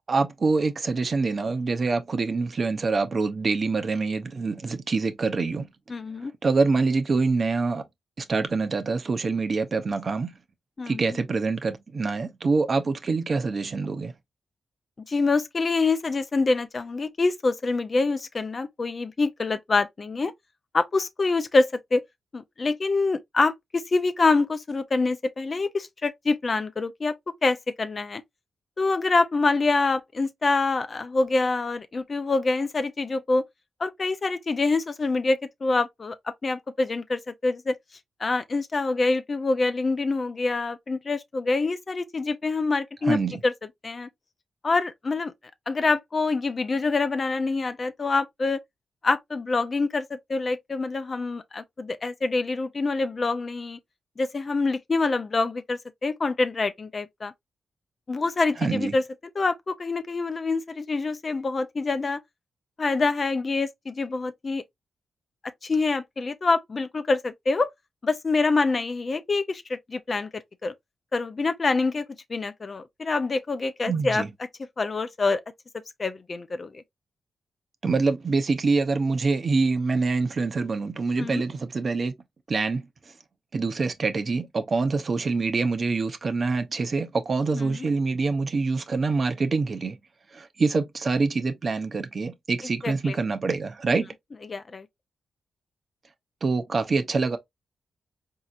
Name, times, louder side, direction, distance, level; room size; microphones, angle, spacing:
voice 1, 0.1-5.7 6.4-7.8 8.2-10.3 10.9-14.1 43.1-43.4 58.6-58.9 73.9-74.3 77.8-82.1 82.5-82.9 83.5-90.0 90.3-94.1 96.4-97.4, right 4 dB, 50° right, 0.7 m, -25 dB
voice 2, 5.9-6.3 10.8-11.2 15.1-20.3 20.7-22.0 22.3-27.1 27.4-28.2 28.8-33.5 33.8-36.1 36.4-37.8 38.2-43.5 43.8-44.1 44.6-45.3 45.7-48.6 49.0-53.8 54.2-57.3 58.1-59.0 59.3-62.2 62.8-64.6 65.6-67.7 68.0-70.7 71.1-72.0 72.3-74.2 74.8-75.4 76.0-76.8 81.2-81.4 87.5-87.9 92.8-93.2 93.9-94.0 94.5-94.9, left 3 dB, 45° left, 0.6 m, -26 dB
4.1 x 2.8 x 2.4 m
supercardioid pair, 50°, 0 cm